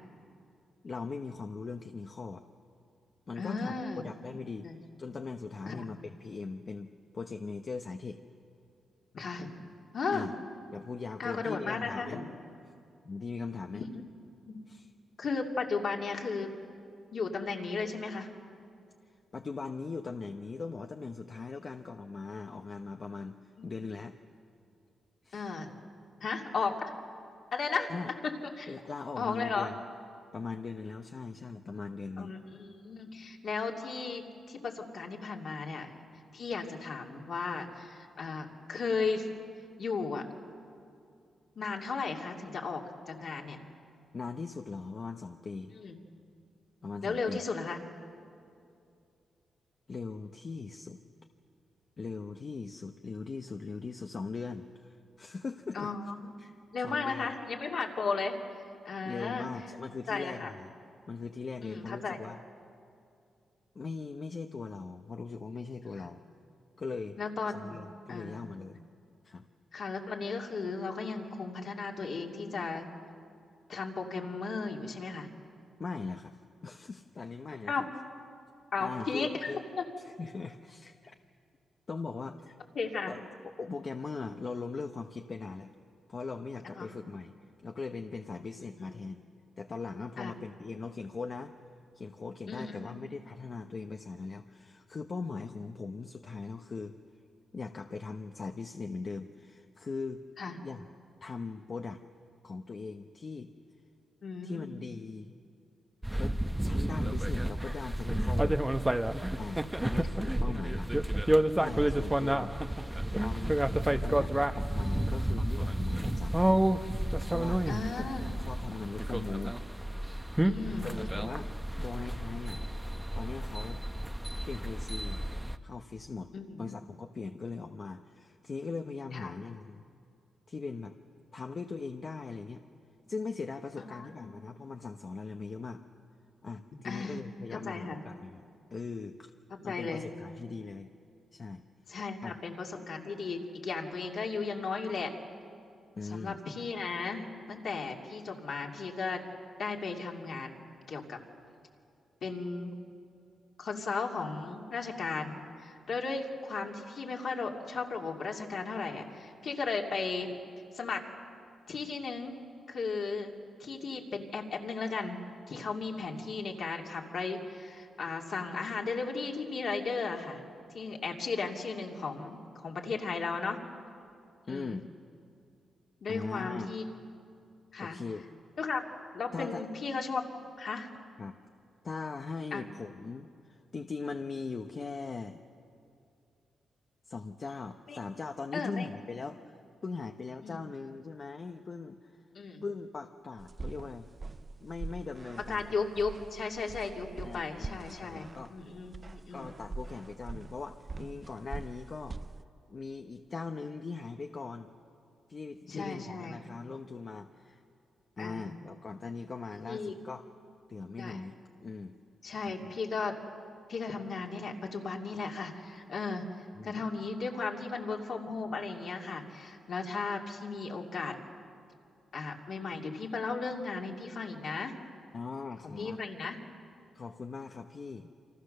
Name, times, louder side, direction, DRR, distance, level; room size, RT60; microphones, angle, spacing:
voice 1, 0.8-2.4 3.3-4.7 5.0-8.2 10.1-10.3 10.7-12.2 13.0-13.9 14.7-14.9 19.3-24.1 25.2-25.5 27.9-28.1 28.7-29.8 30.3-32.3 44.1-45.8 46.8-47.4 49.9-51.0 52.0-55.9 56.4-56.5 56.8-57.3 59.0-60.7 61.1-62.4 63.7-66.2 66.8-67.2 67.5-68.8 69.2-69.5 75.8-76.4 76.6-77.7 78.8-79.6 80.0-81.1 81.9-82.6 83.1-85.7 86.1-87.3 87.6-89.2 89.6-91.5 91.9-97.0 97.5-100.2 100.6-100.9 101.2-102.0 102.4-103.5 104.4-105.4 106.1-106.4 106.7-108.6 109.4-110.9 111.6-112.6 113.2-113.6 114.0-116.5 117.3-117.6 117.9-118.0 118.4-119.6 120.8-121.5 121.8-122.6 123.1-123.8 124.5-125.2 125.6-126.3 126.6-129.8 130.5-130.9 131.3-132.6 133.1-135.8 136.4-139.3 139.6-140.9 141.3-141.6 142.2-142.3 145.9-146.4 174.5-174.9 176.1-176.7 177.8-178.2 179.3-179.7 181.2-181.4 181.8-185.4 187.1-192.2 192.6-194.1 194.6-195.6 197.2-198.5 199.3-202.2 202.7-204.7 205.3-207.6 208.2-210.2 210.7-211.4 211.6-212.0 212.4-212.7 216.6-216.8 225.1-226.0 226.9-228.1, left 4 dB, 40° left, 6 dB, 0.9 m, -40 dB
voice 2, 3.4-4.0 4.6-4.8 5.6-5.9 9.1-9.5 9.9-10.3 11.2-12.3 13.7-14.0 14.5-14.6 15.2-16.5 17.1-18.3 23.6-23.7 25.3-25.7 26.2-26.9 27.5-27.9 28.6-28.7 29.2-29.7 32.2-36.0 36.3-39.3 39.8-40.2 41.6-43.6 45.7-46.0 47.0-47.8 55.7-56.3 56.7-58.4 58.8-59.5 60.1-60.5 61.6-62.2 66.0-66.1 67.2-68.4 69.7-72.9 73.7-75.3 77.7-77.9 78.7-79.5 79.8-79.9 82.7-83.1 86.7-87.1 88.8-89.0 90.2-90.3 92.5-93.0 100.4-100.6 104.2-104.8 117.7-118.4 120.4-120.9 126.3-126.6 129.1-129.3 133.9-134.3 136.8-137.2 137.5-138.0 139.5-140.1 141.9-145.1 146.0-149.2 149.6-150.5 150.9-151.2 152.2-152.7 153.6-160.3 160.7-161.0 161.7-162.3 162.7-163.3 163.6-170.4 170.7-173.6 174.5-174.8 176.0-176.8 177.7-178.0 178.6-178.8 179.1-180.2 180.6-180.9 182.5-182.6 187.9-188.0 188.5-188.9 190.4-190.6 192.3-192.6 195.5-199.5 205.7-206.4 208.2-208.4 209.6-210.0 211.0-211.2 212.2-213.2 213.7-216.3 216.6-221.2 222.1-224.7 225.6-226.4, left 4 dB, 55° left, 1 dB, 2.7 m, -35 dB
sound 1, 106.0-125.6, right 1 dB, 10° right, 0.9 m, -30 dB
sound 2, 193.4-202.4, right 3 dB, 30° right, 0.5 m, -44 dB
28.5 x 26.0 x 6.7 m, 2.5 s
cardioid pair, 115°, 0 cm